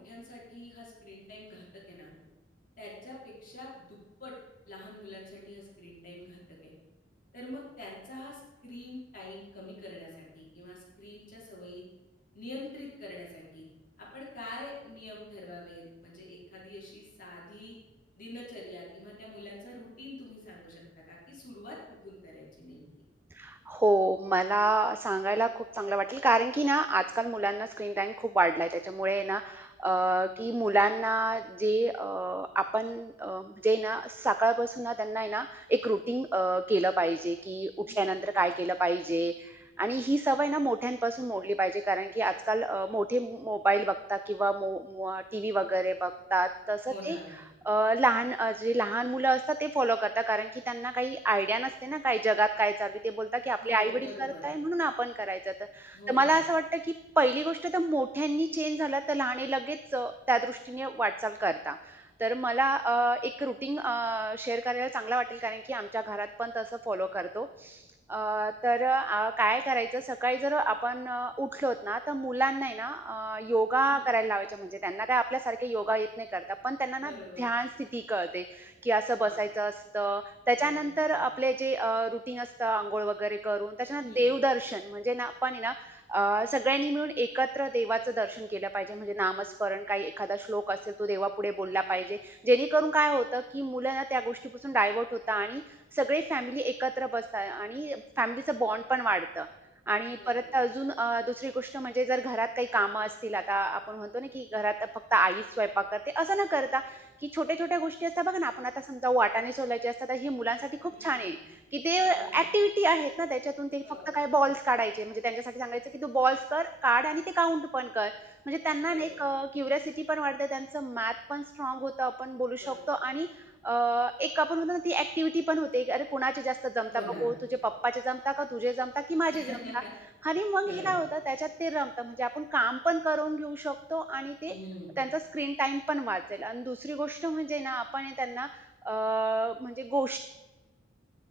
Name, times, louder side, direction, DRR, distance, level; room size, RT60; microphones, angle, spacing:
voice 1, 0.0-2.1 2.8-4.4 4.7-6.7 7.3-11.8 12.3-13.7 14.0-17.7 18.2-21.8 22.0-22.9 37.8-38.1 38.4-38.5 46.9-47.3 53.6-54.5 55.9-56.4 73.9-74.1 77.0-77.5 79.2-79.4 80.5-81.2 84.0-84.3 100.2-100.6 110.8-111.4 112.0-112.5 113.8-114.5 118.8-119.2 122.6-122.8 126.9-127.3 129.3-129.9 130.7-130.9 134.5-134.9, left 1 dB, 50° left, -4 dB, 3.9 m, -45 dB
voice 2, 23.3-47.2 47.6-99.5 99.9-113.8 114.1-126.9 127.2-127.3 127.6-129.5 130.2-134.5 135.0-140.2, right 2 dB, 10° right, 10 dB, 0.4 m, -29 dB
12.5 x 9.7 x 5.2 m, 1.1 s
head